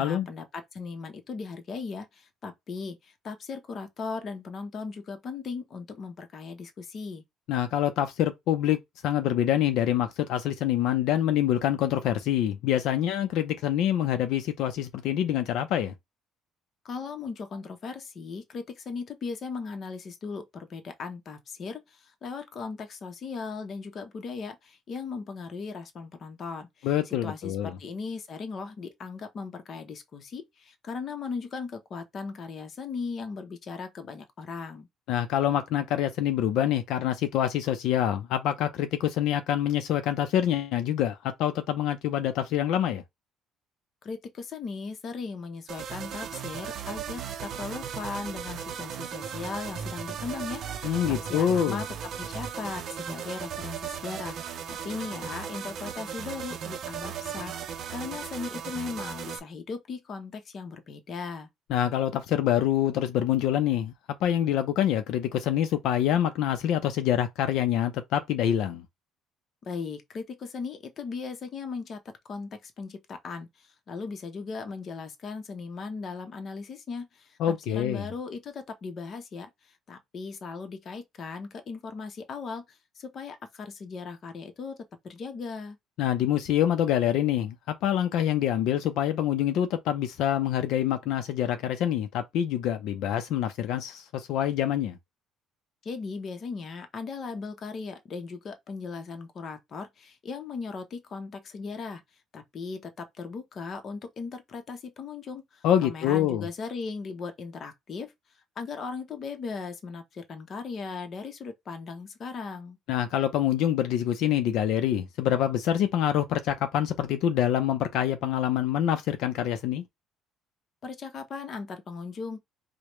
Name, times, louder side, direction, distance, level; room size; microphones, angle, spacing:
voice 1, 0.0-7.2 16.8-34.9 44.0-61.5 69.6-72.0 72.3-79.5 79.9-84.8 85.0-85.8 95.8-102.0 102.3-108.1 108.6-112.8 120.8-122.4, left 4 dB, 35° left, 0.7 m, -38 dB
voice 2, 7.5-15.9 26.8-27.7 35.1-43.0 50.8-51.8 61.7-63.9 64.2-68.8 77.4-78.1 86.0-95.0 105.6-106.4 112.9-119.8, left 10 dB, 70° left, 0.4 m, -26 dB
sound 1, 45.7-59.4, right 8 dB, 50° right, 0.5 m, -37 dB
4.7 x 2.1 x 3.0 m
cardioid pair, 150°, 0 cm